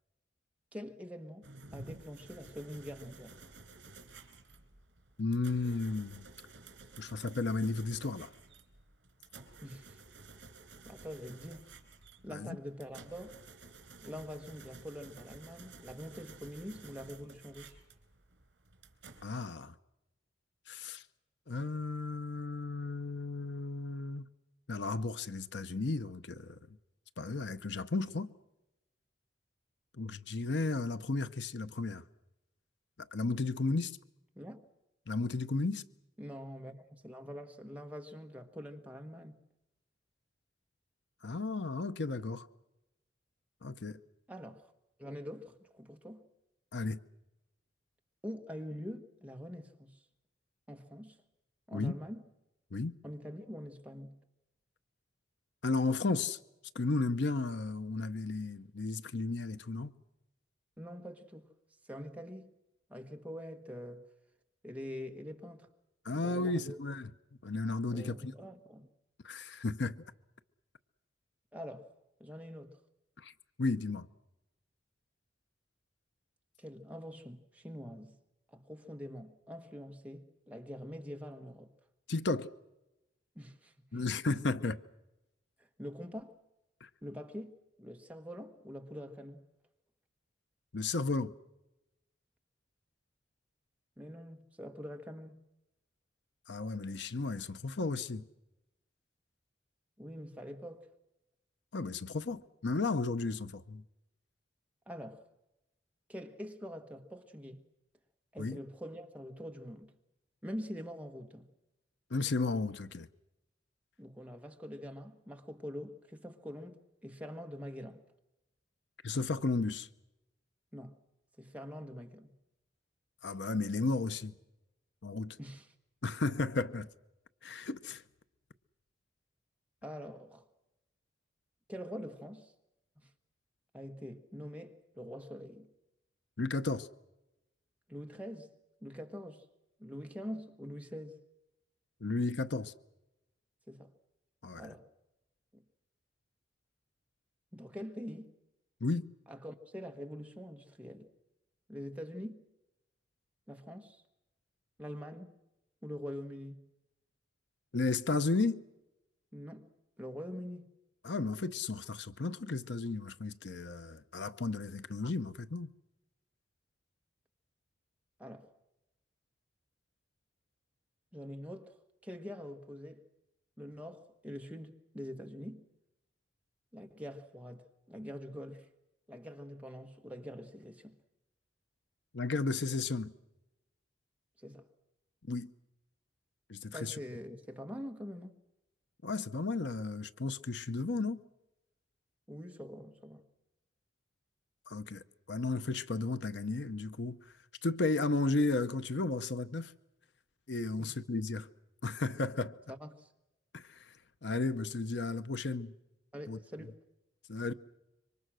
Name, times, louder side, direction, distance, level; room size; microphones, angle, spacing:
voice 1, 0.7-3.4 9.6-10.0 10.8-11.7 12.2-13.4 14.0-17.8 34.3-34.6 36.2-39.4 44.3-44.7 45.0-46.2 48.2-50.0 50.7-51.2 51.7-52.2 53.0-54.2 60.8-61.5 61.9-62.5 62.9-64.1 64.6-65.7 66.0-66.8 67.9-68.9 71.5-71.9 72.2-72.8 76.6-78.1 78.5-81.7 83.3-84.4 85.8-86.3 87.0-89.4 94.0-95.5 100.0-100.9 104.9-105.2 106.1-107.6 108.3-109.9 110.4-111.5 114.0-118.0 120.7-121.0 121.4-122.3 125.4-125.7 129.8-130.4 131.7-132.5 133.0-133.1 133.7-135.7 137.9-138.5 138.8-139.5 139.8-141.2 143.7-143.9 144.6-144.9 145.5-145.6 147.5-148.3 149.3-151.1 151.7-152.4 153.5-154.0 154.8-155.3 155.8-156.7 159.3-159.7 160.0-160.7 168.2-168.5 171.1-171.7 172.0-173.0 173.6-175.6 176.7-178.7 179.1-180.9 184.4-184.7 186.7-188.4 192.3-193.2 200.8-201.0 202.7-203.1 206.1-206.8, equal, 10° right, 1.4 m, -45 dB
sound 1, 1.4-19.2, right 3 dB, 75° right, 3.6 m, -54 dB
voice 2, 5.2-6.3 7.0-8.3 12.3-12.6 19.2-19.7 20.7-21.0 21.5-24.2 24.7-26.6 27.2-28.3 30.0-32.0 33.1-34.0 35.1-35.8 41.2-42.5 43.6-44.0 46.7-47.0 51.7-52.0 52.7-53.0 55.6-56.4 56.7-59.9 66.0-67.1 67.4-68.3 69.2-70.0 73.2-73.3 73.6-74.1 82.1-82.5 83.9-84.8 86.8-86.9 90.7-91.3 96.5-98.3 101.7-103.8 108.4-108.6 112.1-113.1 119.0-119.9 123.2-124.3 125.0-125.4 126.0-126.9 127.4-128.0 136.4-136.9 142.0-142.7 144.4-144.7 148.8-149.1 157.7-158.6 161.0-165.7 182.1-183.1 185.3-185.5 186.5-187.0 189.0-191.2 194.7-195.0 195.3-197.2 197.6-199.7 200.5-201.5 201.8-202.5 203.5-203.8 204.2-205.7 206.3-206.4 207.3-207.5, left 3 dB, 65° left, 0.8 m, -34 dB
26.5 x 24.5 x 6.3 m
head